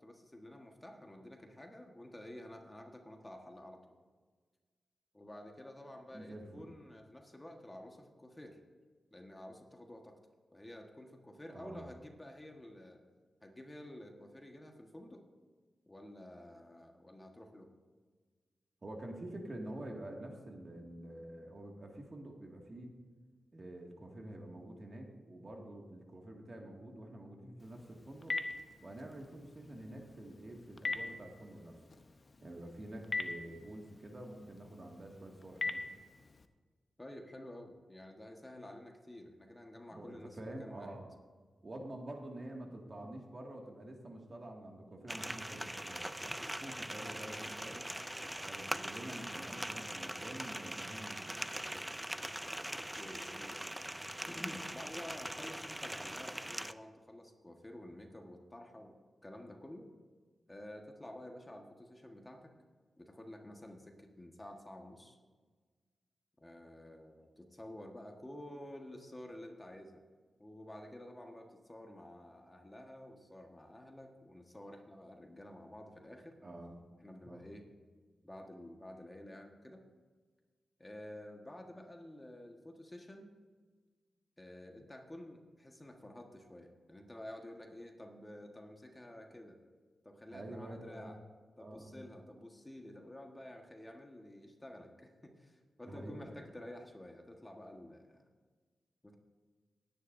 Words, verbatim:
انت بس سيب لنا المفتاح، هنودي لك الحاجه وانت ايه هن- هناخدك ونطلع على الحلاق على طول. وبعد كده طبعا بقى زي ايه الفل. تكون في نفس الوقت العروسه في الكوافير، لان العروسه بتاخد وقت اكتر، فهي تكون في الكوافير. او لو اه هتجيب بقى هي ال... هتجيب هي الكوافير يجي لها في الفندق، ولا ولا هتروح له. هو كان في فكر ان هو يبقى نفس ال ال هو بيبقى في فندق، بيبقى فيه آه، الكوافير هيبقى موجود هناك، وبرضه الكوافير بتاعي موجود واحنا موجودين في نفس الفندق، وهنعمل الفوتو ستيشن هناك في الايه في الاجواء بتاع الفندق نفسه. يعني بيبقى في هناك بولز كده ممكن ناخد عندها شويه صور حلوه. طيب حلو قوي، يعني ده هيسهل علينا كتير، احنا كده هنجمع كل وانت الناس في فاهم، مكان واحد. اه. واضمن برضه ان هي ما تقطعنيش بره وتبقى لسه مش طالعه من عند الكوافير انا عندي شويه فوتوغرافيات. فاهم ازاي ازاي؟ فكلنا نبقى في نفس المكان وفاهمين الدنيا. اوكي جميل. بعد بقى تخلص انت الحلاقه وكده، طبعا تخلص الكوافير والميك اب والطرحه والكلام ده كله، آه تطلع بقى يا باشا على الفوتو سيشن بتاعتك. بتاخد لك مثلا سكه من ساعه لساعه ونص. آه تتصور بقى كل الصور اللي انت عايزها. وبعد كده طبعا بقى بتتصور مع اهلها وتصور مع اهلك، ونتصور احنا بقى الرجاله مع بعض في الاخر. اه احنا بنبقى اه ايه بعد ال... بعد العيله يعني وكده. آه بعد بقى ال- الفوتو سيشن، آه انت هتكون تحس انك فرهدت شويه، لان انت بقى يقعد يقول لك ايه، طب طب امسكها كده، طب خليها تنام على ايوه دراعك، فعلا. طب بص اه لها، طب بصي لي، طب يقعد بقى يعمل يعمل يشتغلك. فانت بتكون ايوه محتاج ايوه. تريح شويه، تطلع بقى ال...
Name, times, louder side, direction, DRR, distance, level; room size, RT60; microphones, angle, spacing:
voice 1, 0.0-3.8 5.1-8.6 9.1-10.2 10.5-13.0 13.4-15.2 15.9-17.7 37.0-40.9 53.0-53.6 54.2-59.9 60.5-62.5 63.0-65.2 66.4-70.0 70.4-76.4 77.0-77.7 78.2-79.9 80.8-83.3 84.4-89.6 90.0-91.2 91.6-98.2 99.0-99.1, left 1 dB, 20° left, 3 dB, 1.4 m, -51 dB
voice 2, 6.1-6.7 11.5-11.8 18.8-22.9 23.5-28.4 28.8-31.8 32.4-35.9 39.9-41.1 41.6-46.1 46.6-47.8 48.5-51.6 76.4-76.9 77.2-77.5 90.3-91.2 91.6-92.0 95.8-96.4, right 1 dB, 40° right, 1 dB, 2.1 m, -48 dB
Telephone, 27.6-36.5, left 3 dB, 45° left, 0.8 m, -43 dB
sound 1, 45.1-56.7, right 1 dB, 5° right, 0.4 m, -42 dB
19.0 x 10.0 x 2.7 m, 1.4 s
cardioid pair, 70°, 0 cm